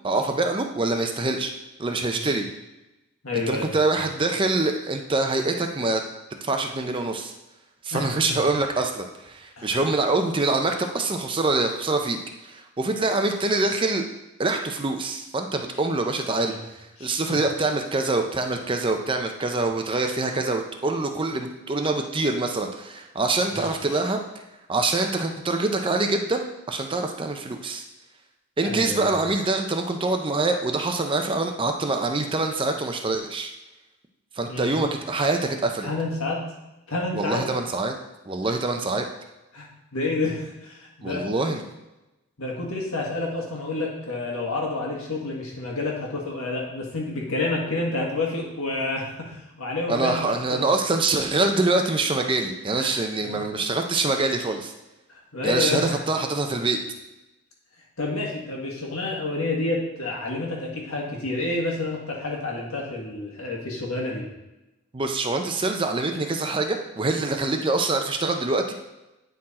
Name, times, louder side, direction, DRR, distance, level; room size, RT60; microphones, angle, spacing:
voice 1, 0.0-1.5 1.8-2.5 3.5-6.1 6.4-7.3 7.8-12.2 12.4-14.0 14.4-16.5 17.0-24.2 24.7-27.8 28.6-33.5 34.4-35.9 37.1-37.9 38.3-39.1 41.0-41.6 49.9-54.7 55.4-56.8 64.9-68.7, right 2 dB, 25° right, 4 dB, 0.5 m, -25 dB
voice 2, 3.2-3.7 7.9-8.4 9.6-9.8 16.4-16.6 17.0-17.4 23.5-24.0 24.9-25.1 28.6-29.1 34.5-34.7 35.8-36.5 36.9-37.5 38.8-38.9 39.5-39.7 39.9-41.3 42.4-50.7 52.8-53.5 55.3-56.0 58.0-64.2, left 2 dB, 75° left, -1 dB, 1.7 m, -29 dB
9.1 x 4.5 x 4.2 m, 0.97 s
head